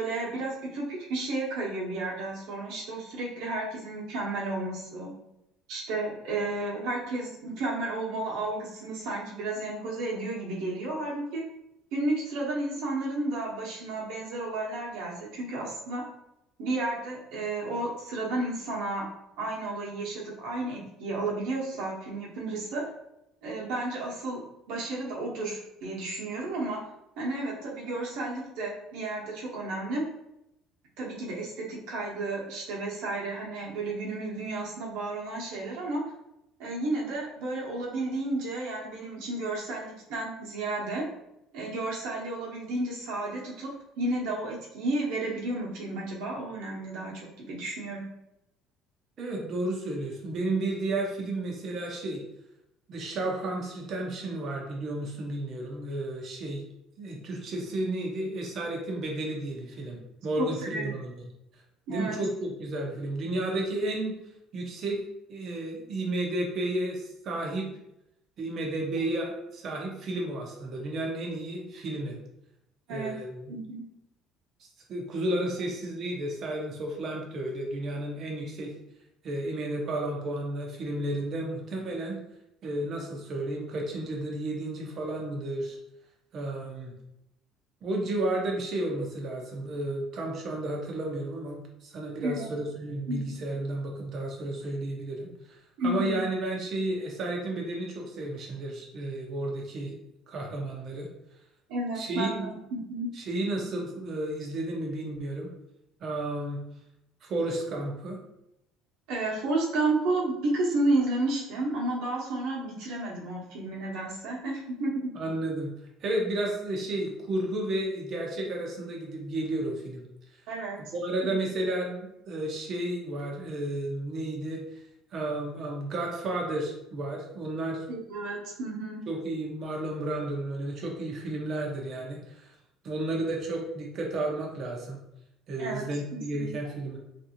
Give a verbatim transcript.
Böyle biraz ütopik bir şeye kayıyor bir yerden sonra. İşte o sürekli herkesin mükemmel olması, işte eee, herkes mükemmel olmalı algısını sanki biraz empoze ediyor gibi geliyor. Halbuki günlük sıradan insanların da başına benzer olaylar gelse. Çünkü aslında bir yerde eee, o sıradan insana aynı olayı yaşatıp aynı etkiyi alabiliyorsa film yapımcısı, eee, bence asıl başarı da odur diye düşünüyorum ama yani evet tabii görsellik de bir yerde çok önemli. Tabii ki de estetik kaygı işte vesaire hani böyle günümüz dünyasında var olan şeyler ama e, yine de böyle olabildiğince yani benim için görsellikten ziyade e, görselliği olabildiğince sade tutup yine de o etkiyi verebiliyor mu film acaba? O önemli daha çok gibi düşünüyorum. Evet, doğru söylüyorsun. Benim bir diğer film mesela şey The Shawshank Redemption var, biliyor musun bilmiyorum. Ee, şey e, Türkçesi neydi? Esaretin Bedeli diye bir film. Morgan Çok Freeman severim. oynuyor. Değil mi? Evet. Çok çok güzel film. Dünyadaki en yüksek e, IMDb'ye sahip IMDb'ye sahip film o aslında. Dünyanın en iyi filmi. Evet. Ee, Kuzuların Sessizliği de, Silence of Lamb de öyle. Dünyanın en yüksek e, IMDb alan puanlı filmlerinde muhtemelen e, nasıl söyleyeyim kaçıncıdır, yedinci falan mıdır? Eee, O civarda bir şey olması lazım. Eee, tam şu anda hatırlamıyorum ama sana biraz sonra Evet. söyleyeyim. Bilgisayarımdan bakıp daha sonra söyleyebilirim. Hı Ama hı. yani ben şeyi Esaretin Bedeli'ni çok sevmişimdir. Eee, oradaki kahramanları. Evet ben de. Şeyi Hı hı. şeyi nasıl e, izledin mi bilmiyorum. Um, Forrest Gump'ı. Eee, Forrest Gump'u bir kısmını izlemiştim ama daha sonra bitiremedim o filmi nedense. Anladım. Evet, biraz e, şey kurgu ve gerçek arasında gidip geliyor o film. Evet. Bu arada mesela e, şey var, e, neydi? Um, um, Godfather var. Onlar Evet. Hı hı. çok iyi, Marlon Brando'nun oynadığı çok iyi filmlerdir yani. Onları da çok dikkate almak lazım. E, Evet, izlenmesi gereken kesinlikle. film.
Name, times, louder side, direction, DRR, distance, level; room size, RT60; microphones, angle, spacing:
voice 1, 0.0-5.1 5.7-11.4 11.9-16.0 16.6-19.1 19.4-22.8 23.4-24.4 24.7-26.8 27.2-30.0 31.0-36.0 36.6-41.0 41.5-43.7 44.0-48.1 60.4-60.9 61.9-62.2 72.9-73.2 73.5-73.8 92.2-92.5 93.1-93.4 95.8-96.2 101.7-103.1 109.1-115.1 115.4-115.5 120.5-120.8 121.2-121.3 127.9-129.0 135.6-136.7, right 2 dB, 75° right, -4 dB, 1.0 m, -32 dB
voice 2, 49.2-52.2 52.9-56.6 57.0-61.1 61.9-64.2 64.5-65.0 65.3-67.7 68.4-72.1 72.9-73.6 74.9-78.7 79.2-82.2 82.6-85.8 86.3-86.9 87.8-95.6 95.8-99.9 100.3-101.1 102.0-102.5 103.1-105.5 106.0-106.6 107.2-108.2 115.1-115.7 116.0-120.0 120.9-124.6 125.1-127.9 129.1-132.5 132.8-135.0 135.5-137.0, right 1 dB, 35° right, 0 dB, 0.7 m, -32 dB
3.2 x 2.6 x 2.8 m, 0.85 s
cardioid pair, 165°, 0 cm